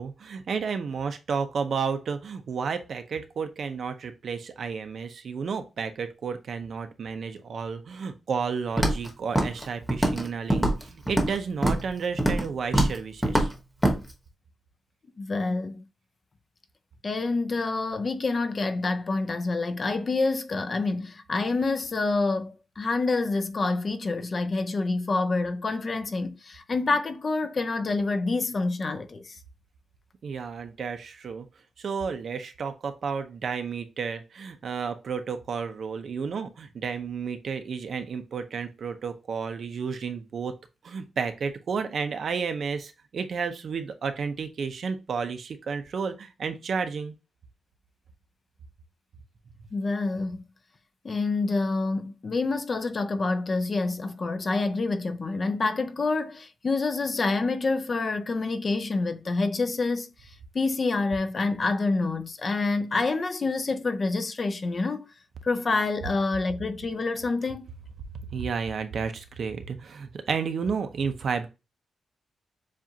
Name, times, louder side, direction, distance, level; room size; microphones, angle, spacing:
voice 1, 0.0-13.5 30.2-31.5 31.8-40.5 40.8-47.1 68.3-71.5, right 5 dB, 55° right, 0.6 m, -32 dB
Walk footsteps, 8.8-9.1 9.4-9.6 9.9-10.3 10.5-11.3 11.6-11.9 12.2-12.5 12.7-13.0 13.2-13.5 13.8-14.0, right 1 dB, ahead, 1.0 m, -23 dB
voice 2, 15.2-15.8 17.0-29.4 49.7-50.5 51.0-60.3 60.5-65.1 65.4-67.7, left 3 dB, 35° left, 0.5 m, -27 dB
7.3 x 2.5 x 2.8 m
wide cardioid pair, 135°, 0 cm